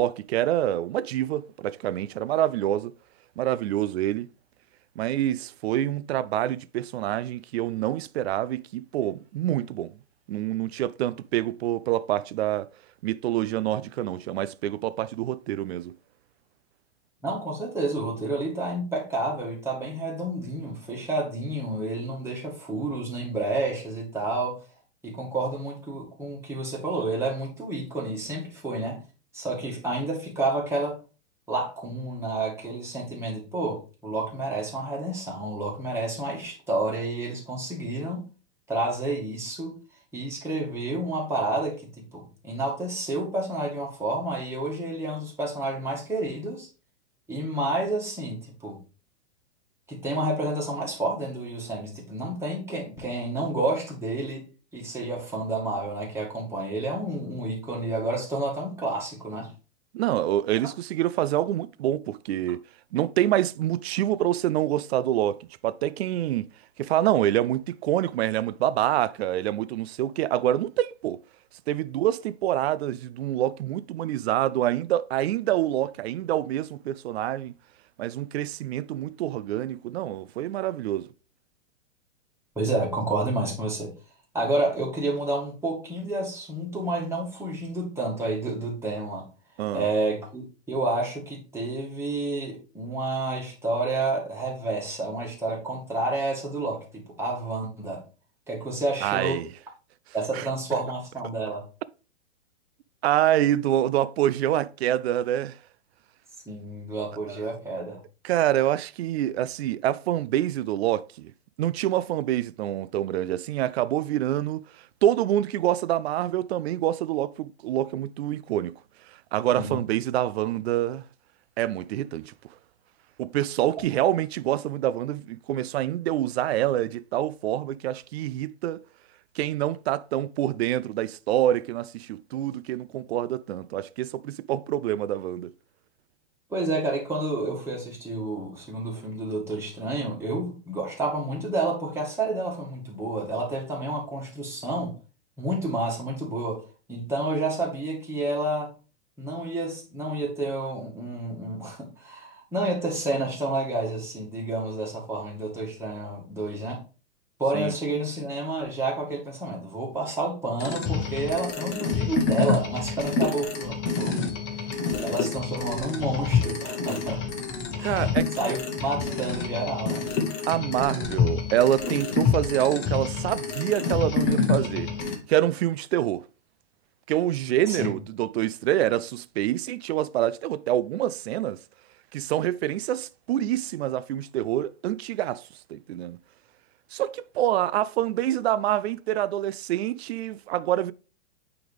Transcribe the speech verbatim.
que era uma diva, praticamente, era maravilhosa, maravilhoso ele. Mas foi um trabalho de personagem que eu não esperava e que, pô, muito bom. Não, não tinha tanto pego por- pela parte da mitologia nórdica, não. Tinha mais pego pela parte do roteiro mesmo. Não, com certeza, o roteiro ali tá impecável e tá bem redondinho, fechadinho, ele não deixa furos nem brechas e tal. E concordo muito com, com o que você falou, ele é muito ícone, sempre foi, né? Só que ainda ficava aquela lacuna, aquele sentimento de, pô, o Loki merece uma redenção, o Loki merece uma história, e eles conseguiram trazer isso e escrever uma parada que, tipo, enalteceu o personagem de uma forma, e hoje ele é um dos personagens mais queridos. E mais assim, tipo, que tem uma representação mais forte dentro do Will Smith. Tipo, não tem quem, quem não goste dele e seja fã da Marvel, né? Que acompanha. Ele é um, um ícone e agora se tornou até um clássico, né? Não, o- eles conseguiram fazer algo muito bom, porque não tem mais motivo pra você não gostar do Loki. Tipo, até quem, quem fala, não, ele é muito icônico, mas ele é muito babaca, ele é muito não sei o quê. Agora não tem, pô. Você teve duas temporadas de de um Loki muito humanizado, ainda, ainda o Loki, ainda é o mesmo personagem, mas um crescimento muito orgânico. Não, foi maravilhoso. Pois é, concordo demais com você. Agora, eu queria mudar um pouquinho de assunto, mas não fugindo tanto aí do, do tema. Ah, É, que eu acho que teve uma história reversa, uma história contrária a essa do Loki, tipo, a Wanda. O que é que você achou ai. dessa transformação dela? Ai, do, do apogeu à queda, né? Sim, do apogeu à queda. Cara, eu acho que, assim, a fanbase do Loki não tinha uma fanbase tão, tão grande assim, acabou virando. Todo mundo que gosta da Marvel também gosta do Loki, porque o Loki é muito icônico. Agora, a Uhum. fanbase da Wanda é muito irritante, pô. O pessoal que realmente gosta muito da Wanda começou ainda a usar ela de tal forma que acho que irrita quem não tá tão por dentro da história, quem não assistiu tudo, quem não concorda tanto. Acho que esse é o principal problema da Wanda. Pois é, cara, e quando eu fui assistir o segundo filme do Doutor Estranho, eu gostava muito dela, porque a série dela foi muito boa. Ela teve também uma construção muito massa, muito boa. Então eu já sabia que ela não ia, não ia ter um, um- um- não ia ter cenas tão legais assim, digamos dessa forma, em Doutor Estranho dois, né? Porém, eu Sim. cheguei no cinema já com aquele pensamento, vou passar o pano porque ela, eu não digo dela, mas quando acabou o filme, ela se transformou num monstro. Cara, é que Saiu matando geral, né? a Marvel, ela tentou fazer algo que ela sabia que ela não ia fazer, que era um filme de terror. Porque o gênero do Sim. Doutor Estranho era suspense e tinha umas paradas de terror. Tem algumas cenas que são referências puríssimas a filmes de terror antigaços, tá entendendo? Só que, pô, a a fanbase da Marvel é inteira adolescente, agora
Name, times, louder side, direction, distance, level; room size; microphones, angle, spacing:
voice 1, 0.0-2.9 3.4-4.3 5.0-9.9 10.3-12.7 13.0-15.9 59.9-62.6 62.9-66.5 66.8-71.2 71.7-77.5 78.0-81.1 89.6-89.9 99.0-99.5 100.3-100.5 103.0-105.6 107.3-107.4 108.2-111.3 111.6-114.6 115.0-118.7 119.3-121.0 121.6-122.3 123.2-128.8 129.4-135.5 157.5-157.7 167.8-168.5 170.5-174.9 175.3-176.2 177.1-181.6 182.1-186.2 186.9-190.9, right 13 dB, 65° right, 0.5 m, -26 dB
voice 2, 17.2-24.6 25.0-29.0 29.3-31.0 31.5-38.3 38.7-39.8 40.1-46.7 47.3-48.8 49.9-54.4 54.7-59.5 82.6-83.9 84.3-89.3 89.7-98.0 98.5-99.4 100.1-101.7 106.5-108.0 119.6-119.8 136.5-144.9 145.4-146.6 146.9-148.7 149.2-156.8 157.4-164.2 164.6-164.7 165.0-167.2 167.8-168.1 168.4-170.0 177.7-177.9, right 2 dB, 5° right, 2.1 m, -30 dB
sound 1, 160.6-175.1, left 5 dB, 35° left, 1.4 m, -27 dB
8.6 x 3.5 x 3.4 m
hypercardioid pair, 115°, 35 cm